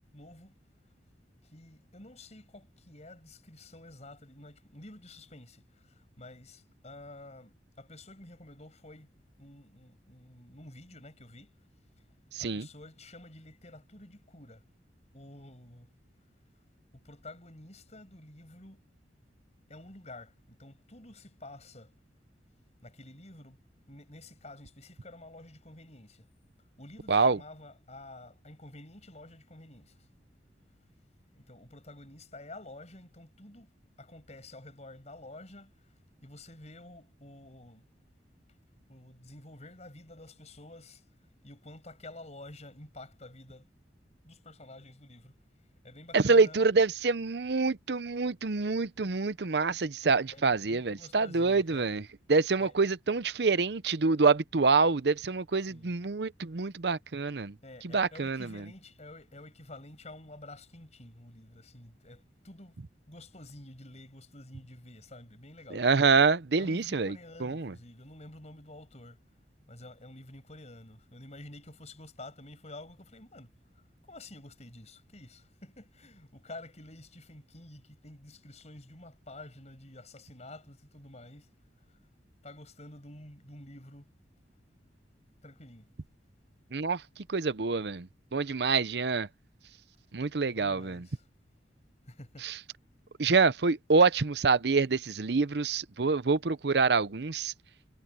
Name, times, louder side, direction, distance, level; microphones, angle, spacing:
voice 1, 0.1-0.6 1.4-9.1 9.4-11.6 12.4-14.6 15.1-15.9 16.9-18.8 19.7-22.0 22.8-23.6 23.9-26.3 26.8-30.1 31.4-33.7 34.0-37.9 38.9-43.7 44.2-46.6 50.3-52.0 52.6-52.7 55.7-56.0 57.6-62.8 63.1-65.9 66.6-69.2 69.7-81.5 81.8-82.0 82.4-84.1 85.4-85.9 90.5-91.3 92.0-92.5, left 2 dB, 40° left, 6.0 m, -50 dB
voice 2, 12.3-12.7 27.1-27.4 46.1-52.0 52.3-57.5 57.9-58.5 65.7-67.1 67.4-67.7 86.7-87.0 87.3-89.3 90.1-91.0 92.4-92.5 93.2-97.5, right 4 dB, 65° right, 0.7 m, -26 dB
head